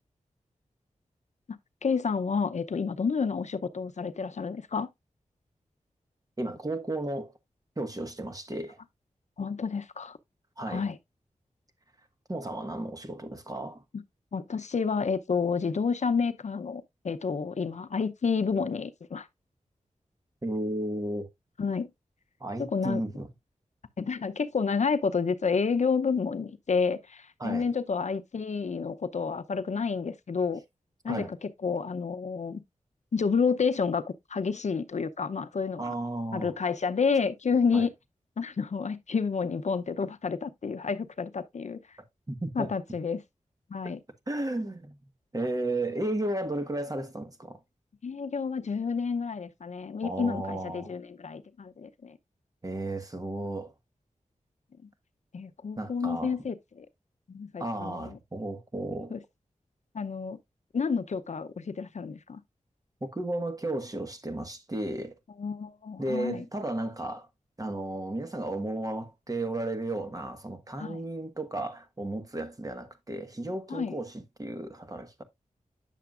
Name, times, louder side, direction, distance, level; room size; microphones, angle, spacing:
voice 1, 1.5-4.9 9.4-10.2 10.7-11.0 13.9-14.0 14.3-19.3 21.6-21.9 22.6-23.0 24.0-30.6 31.0-32.6 33.1-35.9 36.3-37.9 38.4-42.0 42.5-43.2 43.7-44.0 48.0-52.2 54.8-54.9 55.3-56.9 57.3-58.2 59.1-59.2 59.9-60.4 60.7-62.4 65.4-66.5 70.8-71.0 73.7-74.0, left 5 dB, 60° left, 0.7 m, -30 dB
voice 2, 6.4-7.3 7.8-8.8 10.6-10.8 12.3-13.8 20.4-21.3 22.4-23.3 27.4-27.7 31.1-31.3 35.8-36.5 37.7-37.8 42.3-42.7 44.3-45.0 45.3-47.6 50.0-50.9 52.6-53.7 55.8-56.3 57.6-59.1 63.0-65.2 66.0-67.3 67.6-74.1 74.4-75.2, right 1 dB, 25° right, 1.4 m, -33 dB
9.2 x 6.9 x 2.4 m
wide cardioid pair, 60°, 13 cm